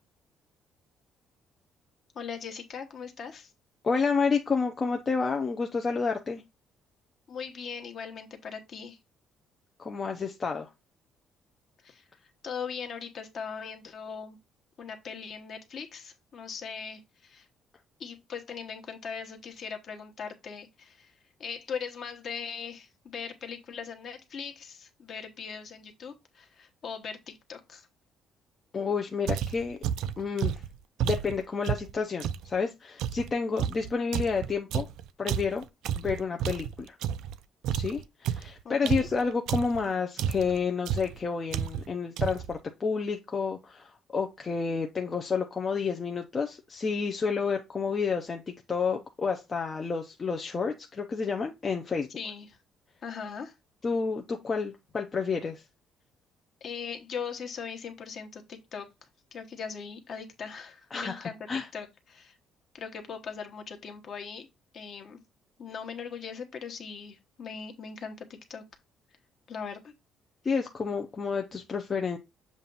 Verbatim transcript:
Hola Jessica, ¿cómo estás? Hola Mari, ¿cómo, cómo te va? Un gusto saludarte. Muy bien, igualmente para ti. ¿Cómo has estado? Todo bien, ahorita estaba viendo una peli en Netflix, no sé, y pues teniendo en cuenta eso quisiera preguntarte, eh, ¿tú eres más de ver películas en Netflix, ver videos en YouTube o ver TikTok? Uy, mira que mm, depende como la situación, ¿sabes? Si tengo disponibilidad de tiempo, prefiero ver una película, ¿sí? Pero Ok, si es algo como más que, no sé, que voy en, en el transporte público o que tengo solo como diez minutos, sí suelo ver como videos en TikTok o hasta los, los shorts, creo que se llaman, en Facebook. sí, ajá. ¿Tú, tú cuál, cuál prefieres? Eh, yo sí soy cien por ciento TikTok, creo que ya soy adicta, me encanta TikTok. Creo que puedo pasar mucho tiempo ahí. Em, no me enorgullece, pero sí me, me encanta TikTok, la verdad. Sí, es como, como de tus preferencias.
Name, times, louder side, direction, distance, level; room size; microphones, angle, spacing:
voice 1, 2.1-3.5 7.3-9.0 11.8-14.4 14.8-17.5 18.0-21.1 21.4-27.9 38.6-39.1 52.2-52.6 53.0-53.5 56.6-58.9 59.3-61.4 61.7-62.3 62.7-64.5 64.7-65.2 65.6-68.6 69.5-69.9, left 6 dB, 40° left, 1.1 m, -40 dB
voice 2, 3.8-6.4 9.8-10.7 28.7-29.8 30.2-30.6 31.0-34.9 35.2-35.6 35.9-37.0 37.7-48.4 48.7-52.1 53.8-55.6 60.9-61.7 70.4-72.2, left 5 dB, 25° left, 0.6 m, -30 dB
Footstep Water, 29.3-32.5 33.0-37.4 37.6-39.8 40.2-40.6 40.8-41.2 41.5-41.9 42.2-42.6, right 9 dB, 80° right, 0.4 m, -31 dB
7.3 x 2.5 x 5.3 m
cardioid pair, 165°, 0 cm